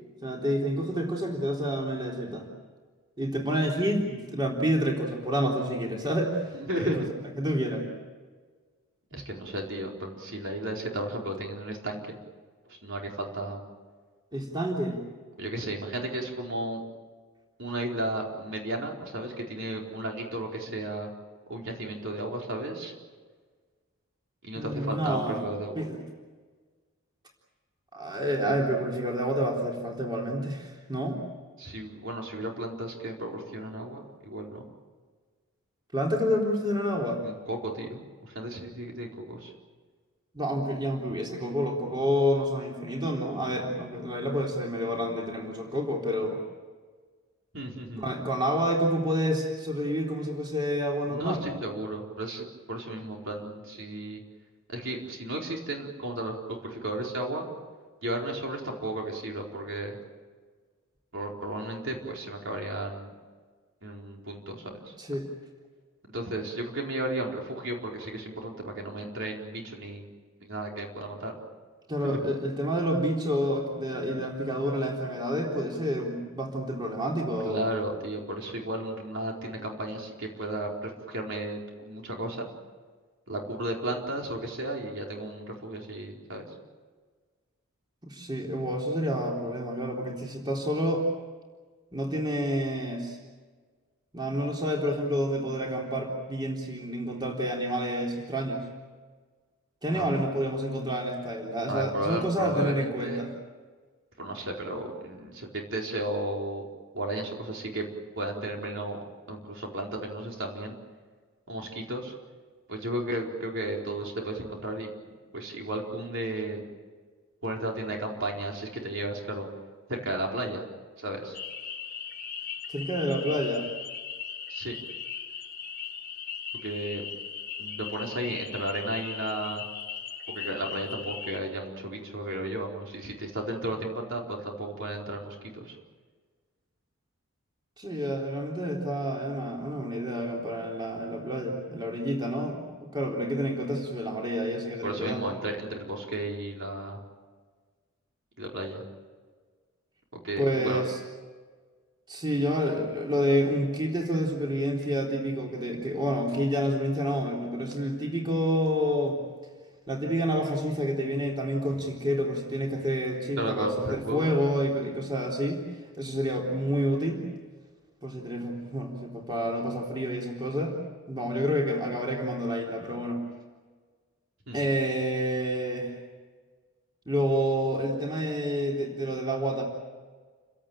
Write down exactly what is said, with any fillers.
O sea, te dicen, coge tres cosas que te vas a una isla desierta. Y te ponen a elegir, te plan, pide tres cosas, por Amazon si quieres, ¿sabes? Tres cosas, las que tú quieras. Es que no sé, tío. Pero si la isla desierta, por ejemplo, tiene un estanque, pues no haría falta. Estanque. Yo qué sé, imagínate que es como una isla mediana, ¿sabes? Que tiene un laguito o lo que sea, o un yacimiento de agua, ¿sabes? Y no te hace falta un No. purificador de agua. A ver, a ver, pero purificador de agua te va a hacer falta igualmente, ¿no? Si, bueno, si hubiera plantas que proporcionan agua, igual no. ¿Plantas que te proporcionan agua? Un coco, tío. Imagínate si si hay cocos. No, aunque, y aunque hubiese coco, los cocos no son infinitos, ¿no? A ver, aunque la isla puede ser medio grande y tener muchos cocos, pero con, con agua de coco puedes sobrevivir como si fuese agua No normal. estoy seguro, pero es por eso mismo, en plan, si... Es que si no existen como tal los, los purificadores de agua, llevarme sobres tampoco creo que sirva, porque pro- probablemente pues se me acabarían en un punto, ¿sabes? Sí. Entonces, yo creo que me llevaría a un refugio, porque sí que es importante para que no me entren bichos ni, ni nada que me pueda matar. Claro, el, el tema de los bichos de la- y de las picaduras, las enfermedades, puede ser bastante problemático. Claro, tío, por eso igual un- una tienda de campaña sí que pueda refugiarme con mucha cosa. La cubro de plantas o lo que sea y ya tengo un refugio así, ¿sabes? Sí, eh, bueno, eso sería un problema, claro, porque si si estás solo, no tienes... No, no no sabes, por ejemplo, dónde poder acampar bien sin encontrarte animales extraños. ¿Qué animales nos Ah, podríamos encontrar en esta isla? O a ver, sea, son proba- cosas a tener en probablemente, cuenta. pues no sé, pero mm, serpientes o, o arañas o cosas así que puedan tener veneno, o incluso plantas venenosas también, o mosquitos, pues yo creo que creo que todo eso te puedes encontrar y pues igual cunde ponerte la tienda de campaña si es que te llevas, claro, cerca de la playa, ¿sabes? Cerca de la playa. Sí, porque lo pones ahí entre la arena y la... Porque en la playa tampoco es que haya mucho bicho, creo yo, vamos. Y si te estás dentro de la tienda, pues tampoco pueden entrar mosquitos. Sí, eh, realmente está, es una, una buena idea acampar en la, en la playa, en la orillita, ¿no? Claro, pero hay que tener en cuenta si sube la marea y eso hay que Por tener eso mismo, cuidado. entre, entre el bosque y la, y la playa. Porque, bueno, Pues sí, yo lo lo de un kit de estos de supervivencia típico, que, te- que bueno, un kit ya de supervivencia no, pero es el típico, la típica navaja suiza que te viene también con chisquero por si tienes que hacer chispas claro, para para hacer hacer fuego. fuego y, co- y cosas así. Eso sería muy útil, por si tienes, bueno, si pa- para no pasar frío y esas cosas. Vamos, yo creo que que- acabaría quemando la isla, pero bueno. Eh, luego, el tema de, de- de lo del agua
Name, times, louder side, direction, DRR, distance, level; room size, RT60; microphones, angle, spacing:
voice 1, 0.2-2.5 3.2-6.4 6.8-7.0 7.4-7.9 9.1-9.2 14.3-15.0 24.5-25.5 25.8-26.0 27.9-31.2 35.9-37.2 40.3-46.4 48.0-51.4 65.0-65.3 71.9-77.7 88.0-91.1 91.9-93.2 94.1-98.7 99.8-103.3 122.7-123.7 137.8-145.2 150.4-151.0 152.1-159.2 159.9-165.6 166.0-167.3 168.0-170.7 171.1-173.3 174.5-175.9 177.1-179.6, equal, 20° right, -1 dB, 3.8 m, -29 dB
voice 2, 6.5-7.1 9.1-12.1 12.7-13.6 15.4-16.8 17.6-21.1 21.5-23.0 24.4-25.8 31.6-34.6 37.2-39.5 47.5-48.1 51.1-54.2 54.7-57.5 58.0-60.0 61.1-63.1 63.8-64.9 66.1-70.1 70.4-71.3 72.0-72.3 77.4-82.5 83.3-86.6 99.9-100.1 101.7-103.2 104.2-106.7 106.9-107.9 108.2-110.8 111.5-112.1 112.7-114.9 115.3-116.6 117.4-119.5 119.9-120.6 121.0-121.4 124.5-124.7 126.5-127.0 127.6-129.6 130.3-135.8 144.8-147.0 148.4-148.8 150.1-150.8 163.4-164.3 174.5-174.7, right 1 dB, 55° right, 0 dB, 4.4 m, -34 dB
sound 1, 121.3-131.4, left 7 dB, 40° left, 1.8 m, -38 dB
30.0 x 17.5 x 9.0 m, 1.5 s
head